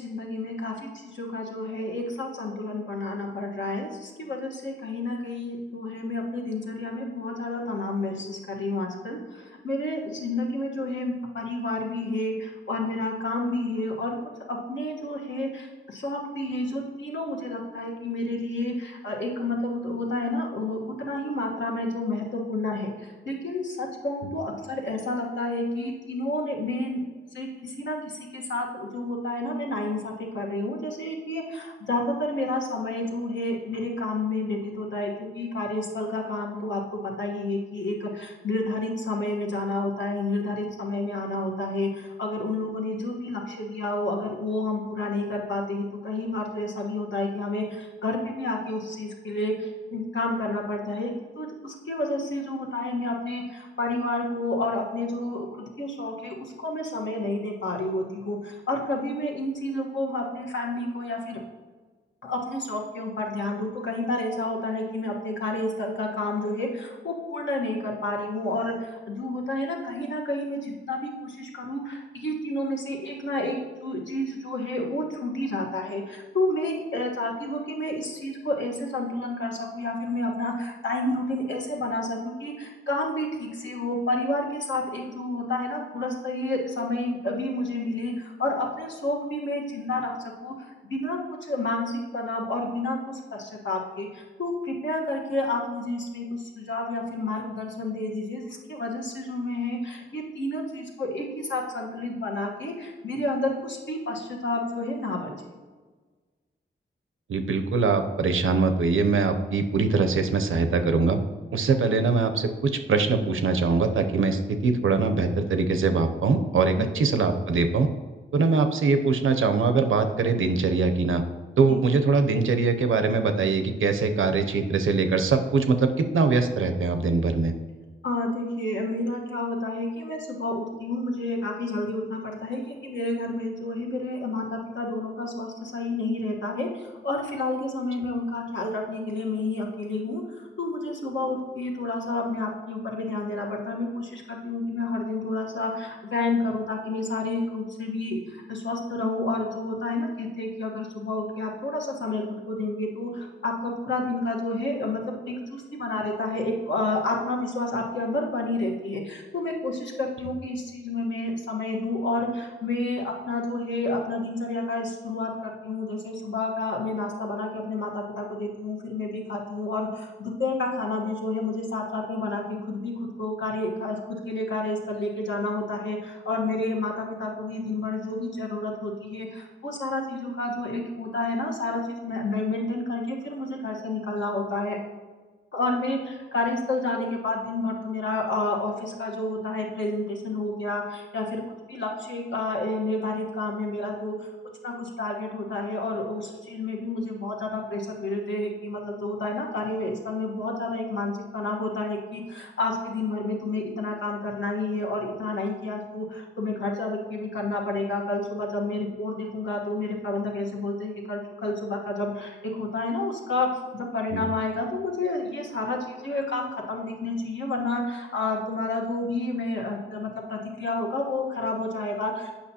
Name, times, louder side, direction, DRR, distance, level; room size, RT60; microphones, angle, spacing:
voice 1, 0.0-27.0 27.3-55.5 55.8-61.4 62.2-90.1 90.4-105.5 116.7-116.9 128.0-174.0 174.3-184.8 185.5-191.4 191.7-194.3 194.6-213.5 213.7-222.3, left 2 dB, 65° left, -1 dB, 1.3 m, -30 dB
voice 2, 107.3-111.2 111.5-117.9 118.3-121.2 121.6-127.5 214.1-214.2, right 4 dB, 90° right, 7 dB, 0.6 m, -23 dB
8.6 x 5.7 x 2.8 m, 1.4 s
wide cardioid pair, 125°, 20 cm